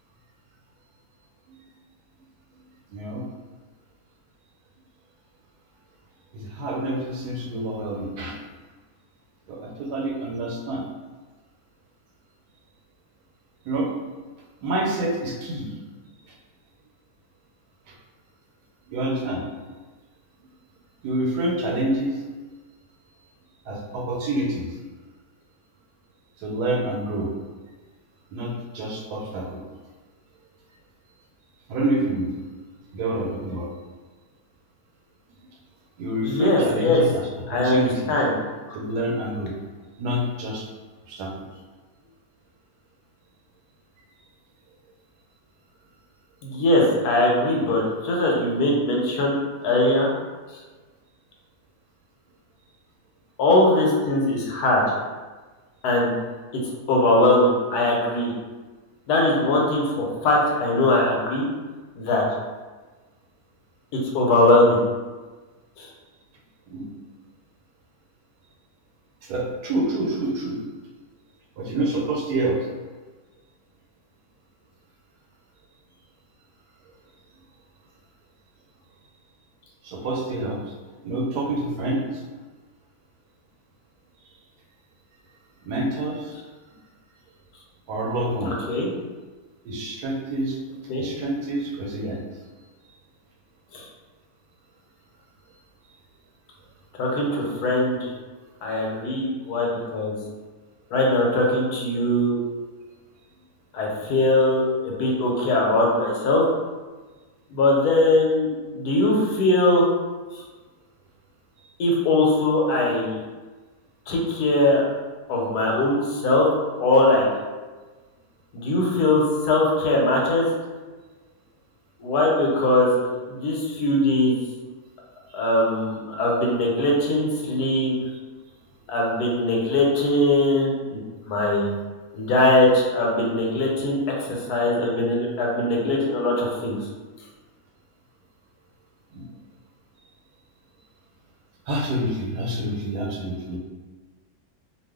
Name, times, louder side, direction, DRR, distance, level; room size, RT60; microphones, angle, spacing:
voice 1, 2.9-3.2 6.3-8.4 9.5-10.8 13.6-13.9 14.6-15.7 18.9-19.4 21.0-22.2 23.7-24.7 26.4-27.3 28.3-29.6 31.7-32.3 32.9-33.7 36.0-38.1 38.7-39.5 40.0-40.6 41.1-41.4 66.7-66.9 69.2-70.6 71.6-72.6 79.8-80.7 81.0-82.2 85.7-86.3 86.7-86.8 87.9-88.5 89.6-90.6 91.0-92.2 139.1-139.3 141.7-143.6, right 1 dB, 90° right, 0 dB, 1.2 m, -27 dB
voice 2, 36.2-37.0 37.5-38.4 46.4-49.4 49.6-50.1 50.5-50.6 53.4-54.8 55.8-56.1 56.9-58.3 59.1-61.5 62.0-62.2 64.1-64.8 65.8-65.9 88.4-88.9 90.9-91.1 93.7-93.9 97.0-98.1 98.6-100.2 100.9-102.4 103.7-106.4 107.5-109.9 110.3-110.4 111.8-113.2 114.1-114.8 115.3-116.5 116.8-117.3 118.5-120.5 122.0-124.4 125.3-127.9 128.9-131.8 132.1-136.8, left 2 dB, 80° left, -2 dB, 1.2 m, -21 dB
2.6 x 2.4 x 3.5 m, 1.3 s
omnidirectional pair, 1.7 m